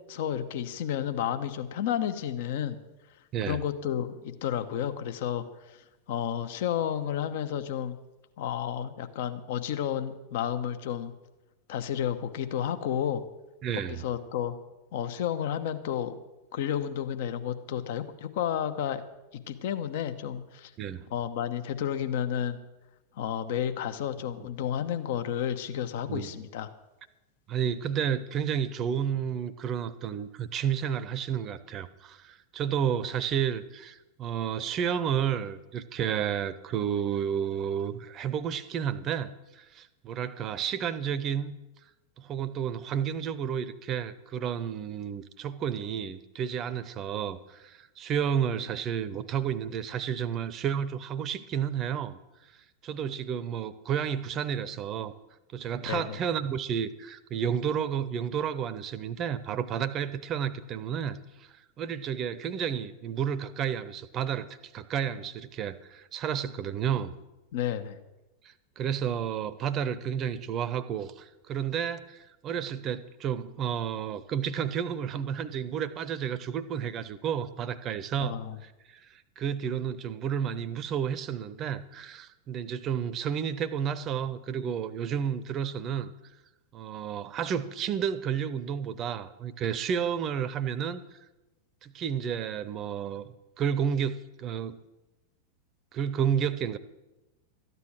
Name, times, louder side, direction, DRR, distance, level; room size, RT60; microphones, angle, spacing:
voice 1, 0.1-2.8 3.4-8.0 8.4-11.1 11.7-13.2 13.9-14.6 14.9-16.2 16.5-19.0 19.5-20.7 21.1-22.6 23.2-26.7 55.8-56.2 67.5-68.0 78.2-78.6, left 9 dB, 55° left, 10 dB, 0.9 m, -31 dB
voice 2, 13.6-14.0 20.8-21.1 24.4-24.5 26.1-26.3 27.5-41.5 42.2-52.2 52.8-55.1 55.5-61.5 61.8-67.1 68.8-78.4 78.9-86.1 86.7-91.0 91.8-93.3 93.6-94.8 95.9-96.8, right 8 dB, 30° right, 15 dB, 0.7 m, -31 dB
13.5 x 9.6 x 6.3 m, 1.0 s
figure-of-eight pair, 90°, 0 cm